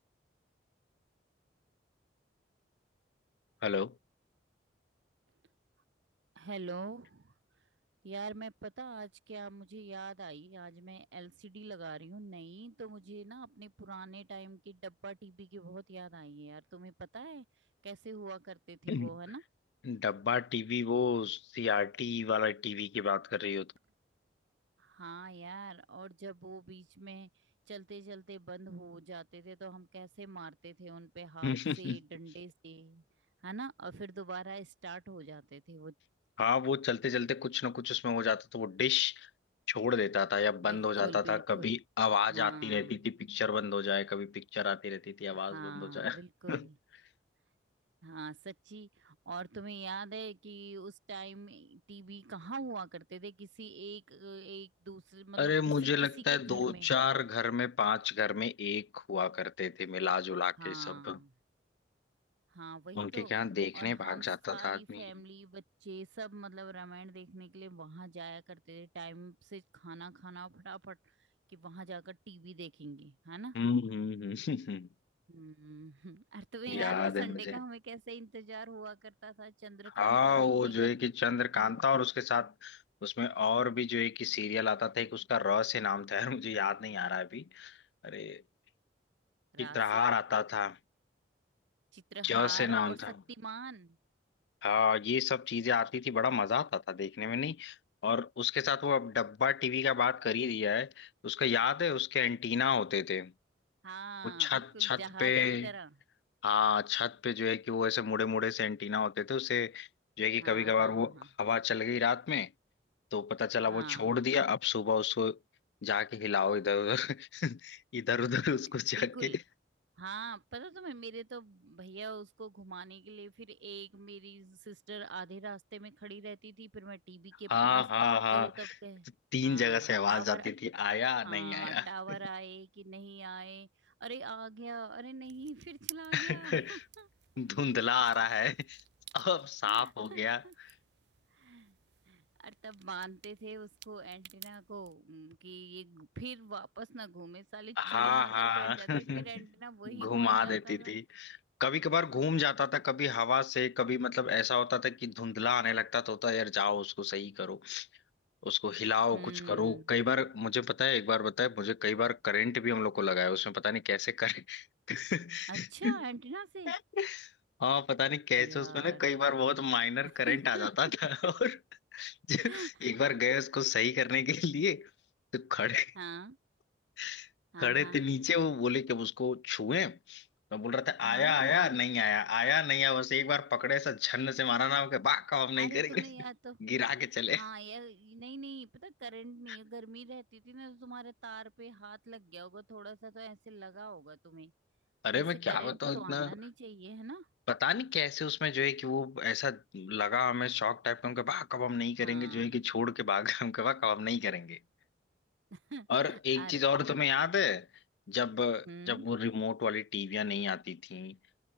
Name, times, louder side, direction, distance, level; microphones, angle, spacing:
voice 1, 3.6-3.9 18.9-19.1 19.8-23.7 31.4-32.0 36.4-39.3 39.7-46.2 46.5-46.7 55.4-61.2 63.0-65.0 73.6-74.9 76.7-77.6 80.0-87.7 88.0-88.4 89.6-90.8 92.2-93.1 94.6-97.8 98.0-103.3 104.2-105.7 106.4-109.9 110.2-112.5 113.1-115.4 115.8-119.3 127.5-128.7 129.3-131.9 136.1-136.8 137.4-138.8 139.1-140.4 147.8-149.2 149.9-157.9 158.4-166.0 166.7-167.3 167.6-171.6 171.9-174.9 175.3-175.9 177.0-177.3 177.6-180.2 180.5-186.0 186.6-187.4 195.0-196.3 197.5-204.6 205.9-207.7 208.1-211.2, left 7 dB, 70° left, 0.4 m, -31 dB
voice 2, 6.4-7.3 8.0-17.4 17.8-19.4 24.8-27.3 27.7-33.0 33.4-35.9 40.6-41.8 42.3-43.0 45.3-46.8 48.0-55.5 55.8-56.9 60.6-61.3 62.5-63.3 63.7-71.0 71.5-73.6 75.3-80.7 81.5-81.7 89.5-90.1 91.9-93.0 93.3-94.0 103.8-105.3 105.6-106.0 110.4-111.3 113.7-114.2 119.0-119.4 120.0-127.8 128.3-129.1 129.4-130.5 131.2-137.1 139.6-140.5 141.3-141.8 142.1-151.0 152.3-152.4 159.1-159.9 165.5-166.7 168.4-169.3 170.2-170.7 172.4-172.7 175.9-176.4 177.5-178.0 181.0-181.4 185.5-186.6 187.3-194.5 195.1-197.3 202.0-202.6 205.5-206.6 208.6-209.0, right 4 dB, 90° right, 0.9 m, -45 dB
sound 1, 135.2-144.9, right 15 dB, 65° right, 1.1 m, -54 dB
head